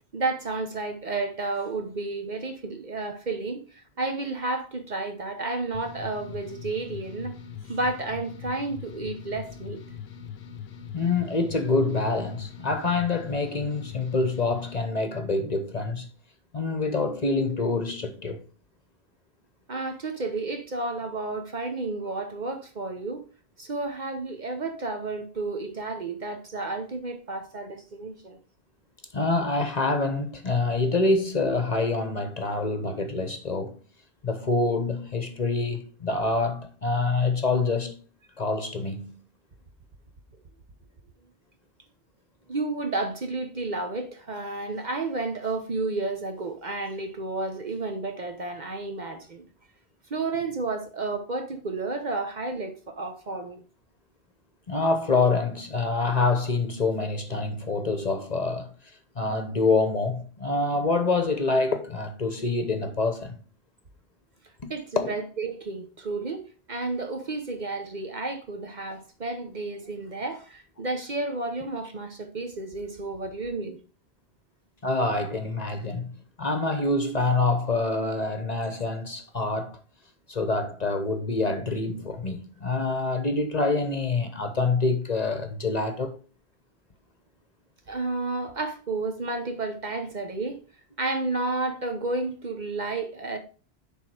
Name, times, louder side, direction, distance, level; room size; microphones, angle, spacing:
voice 1, 0.1-7.3 7.7-9.8 19.7-23.3 23.6-28.4 42.5-49.5 50.1-53.6 64.7-66.4 66.7-73.8 87.9-90.6 91.0-93.4, right 3 dB, 45° right, 1.0 m, -31 dB
sound 1, 5.7-14.8, left 8 dB, 70° left, 0.9 m, -41 dB
voice 2, 10.9-16.1 16.5-18.4 29.1-33.8 34.2-38.0 38.4-39.2 54.7-58.7 59.2-63.4 64.6-64.7 65.0-65.1 74.8-79.7 80.3-86.2, left 3 dB, 40° left, 1.1 m, -26 dB
10.5 x 3.7 x 4.8 m
omnidirectional pair, 1.1 m